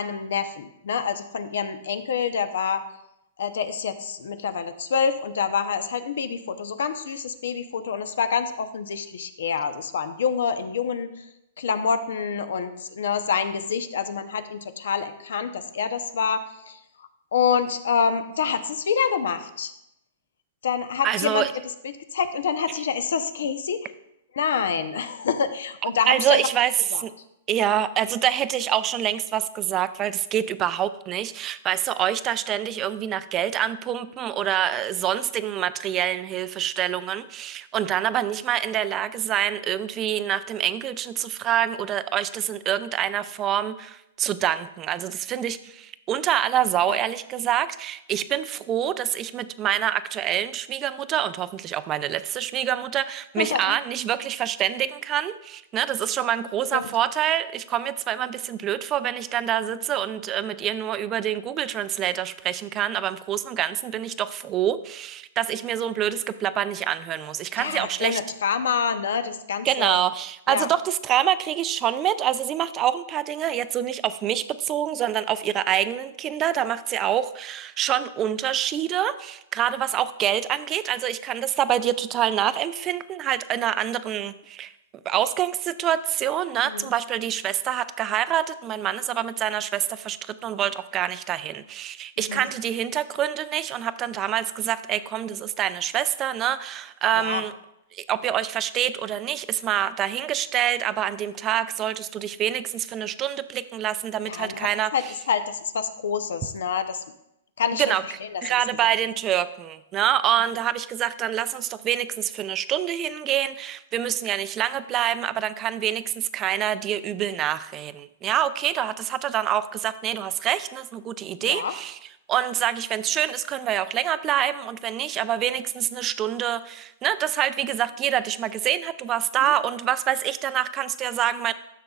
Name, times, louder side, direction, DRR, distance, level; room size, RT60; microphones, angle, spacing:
voice 1, 0.0-2.8 3.4-11.3 11.6-16.8 17.3-19.7 20.6-21.5 22.1-23.9 24.4-26.4 26.9-27.0 46.9-47.0 53.4-53.8 56.7-56.9 67.6-70.0 70.5-70.7 86.7-86.9 92.2-92.5 97.1-97.4 104.3-104.7 104.9-107.0 107.6-107.9 108.3-108.4 121.4-121.7 129.4-129.5, left 6 dB, 80° left, 11 dB, 0.8 m, -26 dB
voice 2, 21.0-21.5 26.1-27.1 27.5-68.2 69.6-84.7 85.1-97.5 97.9-104.9 107.8-108.0 108.4-122.0 122.3-131.5, right 11 dB, 20° right, 14 dB, 0.4 m, -26 dB
13.5 x 6.6 x 2.4 m, 0.83 s
hypercardioid pair, 160°, 0 cm